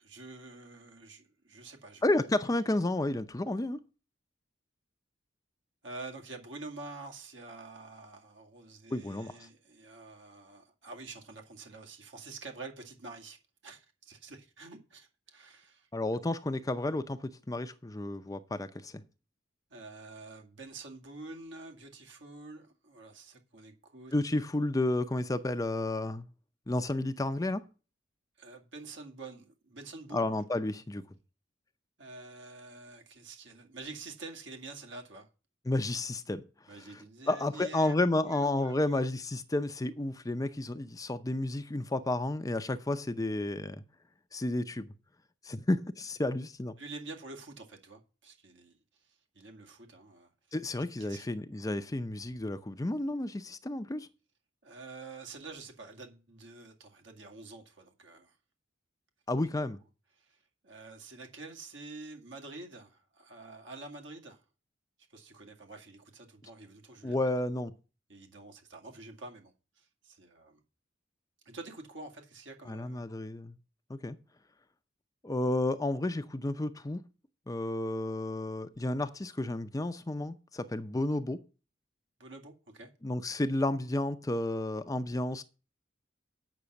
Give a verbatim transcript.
Je je je sais pas, je Ah oui, il a quatre-vingt-quinze ans, ouais, il est toujours en vie, hein. Heu, donc il y a Bruno Mars, il y a Oui, Bruno Mars. Rosé, il y a ah oui, je suis en train de l'apprendre celle-là aussi. Francis Cabrel, Petite Marie. C'est c'est Alors autant je connais Cabrel, autant Petite Marie, je je vois pas laquelle c'est. Heu, Benson Boone, Beautiful, voilà, c'est ça qu'on écoute. Beautiful de comment il s'appelle, heu, l'ancien militaire anglais là? Heu, Benson Boone Benson Alors Boone. non, pas lui, du coup. Heu, qu'est-ce qu'il y a d'autre? Magic System, parce qu'elle est bien celle-là, tu vois? Magic System. Magic A System, après en yeah, vrai ma en en vrai Magic System, c'est ouf. Les mecs, ils ont ils sortent des musiques une fois par an et à chaque fois, c'est des c'est des tubes. C'est c'est hallucinant. Lui, il aime bien pour le foot, en fait, tu vois? Parce qu'il est il aime le foot, hein, heu, C'est c'est vrai qu'ils avaient qu'est-ce fait une ils avaient fait une musique de la coupe du monde, non, Magic System, en plus? Heu, celle-là, je sais pas, elle date de attends, elle date d'il y a onze ans, tu vois? Donc heu, Ah oui, quand même. heu, c'est laquelle? C'est Madrid, heu, À la Madrid? Je sais pas si tu connais, enfin bref, il écoute ça tout le temps, il veut tout le temps que je lui la mette Ouais, non. et il danse et cetera. Moi, en plus, j'aime pas, mais bon, c'est, hem et toi, tu écoutes quoi, en fait? Qu'est-ce qu'il y a comme, À la heu Madrid. OK. Heu, en vrai, j'écoute un peu tout. Heu, il y a un artiste que j'aime bien en ce moment, qui s'appelle Bonobo. Bonobo? OK. Donc c'est de l'ambiante, heu, ambiance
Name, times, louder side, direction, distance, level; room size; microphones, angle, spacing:
voice 1, 0.0-2.0 5.8-13.4 13.6-15.9 19.7-24.1 28.4-30.3 32.0-35.3 36.7-39.0 46.8-50.3 51.0-51.3 54.6-58.4 60.2-64.4 65.1-67.3 68.1-70.6 71.5-73.1 82.2-82.9, right 3 dB, 70° right, 2.2 m, -47 dB
voice 2, 2.0-3.8 8.9-9.3 15.9-19.0 24.1-26.3 26.7-27.6 30.1-31.0 35.7-36.4 37.3-43.8 44.3-44.9 45.4-46.8 50.5-54.1 59.3-59.8 67.0-67.7 72.7-73.6 73.9-74.2 75.2-77.0 77.5-81.4 83.0-85.4, left 2 dB, 20° left, 0.5 m, -31 dB
8.4 x 6.1 x 7.8 m
head